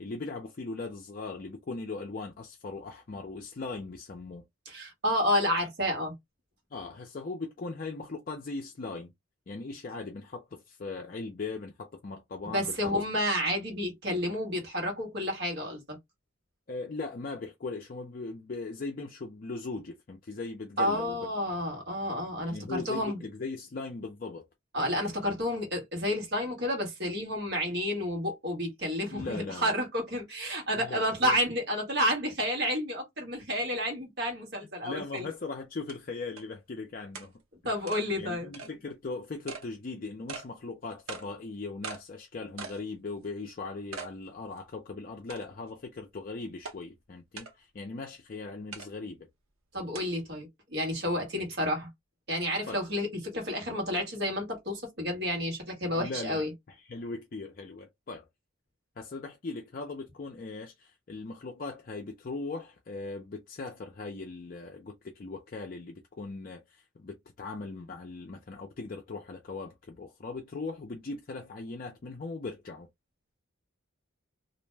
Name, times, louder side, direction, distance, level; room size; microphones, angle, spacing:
voice 1, 0.0-4.4 6.7-9.1 9.5-12.9 16.7-21.2 22.4-24.5 29.1-29.7 30.7-31.4 34.8-37.4 38.2-49.3 52.7-52.8 55.9-58.3 59.0-72.9, left 3 dB, 40° left, 0.4 m, -39 dB
voice 2, 4.6-6.1 12.5-16.0 20.8-23.2 24.7-35.3 37.6-38.5 49.7-51.9 52.3-56.5, equal, 50° right, 1.3 m, -30 dB
sound 1, 35.2-35.3 35.9-36.0 36.4-36.5 37.1-37.3 37.9-38.0 38.5-38.7 39.5-39.7 40.3-40.5 41.1-41.3 41.8-42.0 42.6-42.8 43.2-43.3 43.9-44.1 44.6-44.7 45.3-45.7 46.6-46.8 47.4-47.5 48.7-48.9 49.9-50.0, right 5 dB, 80° right, 0.8 m, -40 dB
2.5 x 2.1 x 3.2 m
head